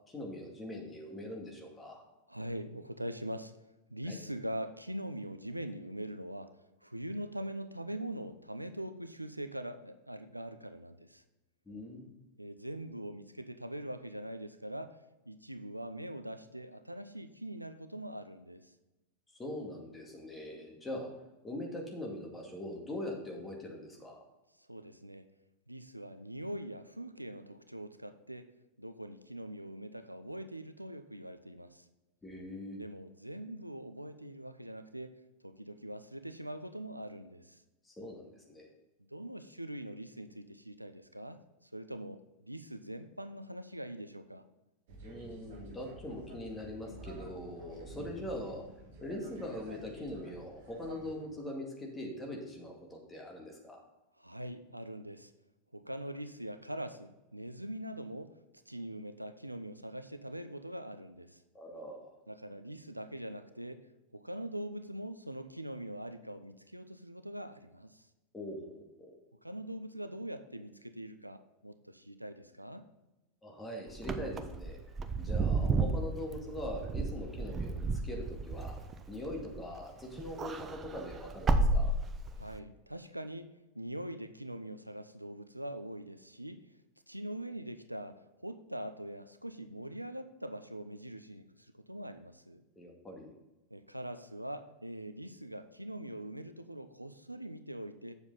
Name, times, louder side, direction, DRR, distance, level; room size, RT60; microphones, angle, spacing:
voice 1, 0.1-2.0 4.1-4.2 11.7-12.1 19.4-21.1 21.4-24.2 32.2-32.8 37.8-38.7 45.0-48.6 49.0-53.8 61.5-62.1 68.3-69.1 73.4-74.8 75.2-78.8 79.1-81.9 92.8-93.3, left 1 dB, 15° left, 0 dB, 2.1 m, -42 dB
voice 2, 2.3-3.5 3.9-11.2 12.4-15.0 15.3-18.7 24.7-25.3 25.7-28.5 28.8-31.9 32.8-35.2 35.4-37.6 39.1-44.4 54.2-55.3 55.7-58.3 58.7-61.4 62.3-63.9 64.1-68.1 69.4-72.8 82.4-86.6 87.1-92.6 93.7-98.2, right 1 dB, 90° right, 10 dB, 0.5 m, -43 dB
sound 1, 44.9-51.3, right 2 dB, 55° right, 1.9 m, -50 dB
Wind / Car, 74.0-79.8 80.1-82.6, right 3 dB, 25° right, 0.6 m, -32 dB
8.0 x 7.1 x 4.0 m, 1.0 s
figure-of-eight pair, 90°, 0 cm